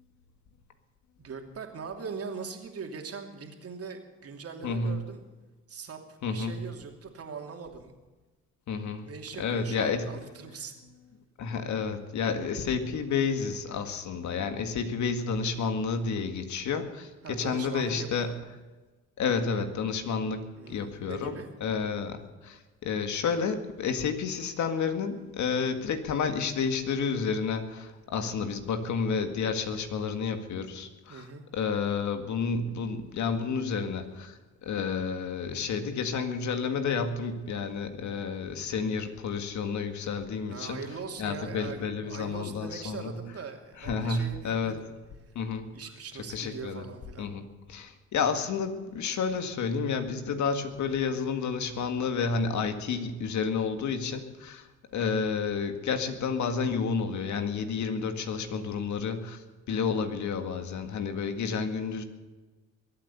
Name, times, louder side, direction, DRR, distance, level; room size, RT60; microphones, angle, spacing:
voice 1, 1.2-5.2 5.7-7.9 9.0-10.7 17.2-18.4 20.5-21.5 31.1-31.4 40.5-44.9 45.2-45.3 45.7-47.3, right 5 dB, 50° right, 3 dB, 2.9 m, -41 dB
voice 2, 4.6-5.0 6.2-6.6 8.7-9.1 9.4-10.2 11.4-18.4 19.2-31.3 31.5-40.8 41.2-43.1 43.8-44.8 45.4-45.8 46.3-46.8 47.2-54.7 54.9-62.0, left 5 dB, 70° left, 8 dB, 2.0 m, -30 dB
22.5 x 8.8 x 6.9 m, 1.2 s
cardioid pair, 90°, 30 cm